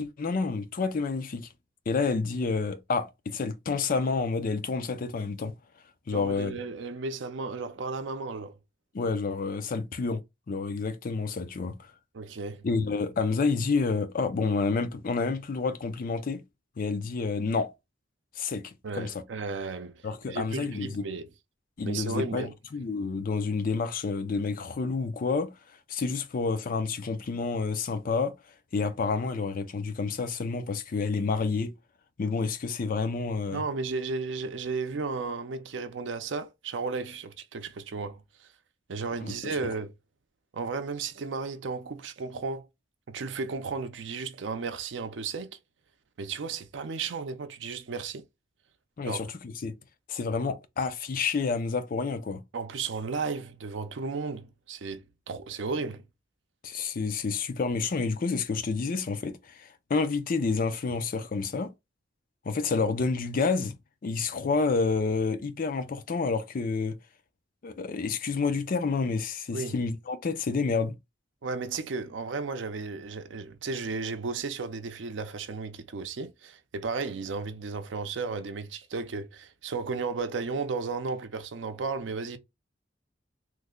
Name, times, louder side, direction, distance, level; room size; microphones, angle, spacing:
voice 1, 0.0-1.5 1.9-5.5 6.1-6.6 8.9-10.2 10.5-11.9 12.6-16.4 16.8-17.7 18.4-19.1 20.0-21.0 21.8-25.5 25.9-28.3 28.7-31.7 32.2-33.6 39.2-39.5 49.0-49.7 50.1-52.4 56.6-61.7 62.4-63.7 64.0-67.0 67.6-70.9, left 4 dB, 50° left, 0.4 m, -29 dB
voice 2, 6.1-8.6 12.1-12.6 18.8-20.0 20.3-21.3 21.8-22.5 33.5-38.5 38.9-39.9 40.5-42.7 43.1-45.6 46.2-48.2 49.0-49.3 52.5-56.0 69.5-69.8 71.4-82.4, right 4 dB, 75° right, 0.5 m, -34 dB
3.1 x 2.1 x 3.6 m
head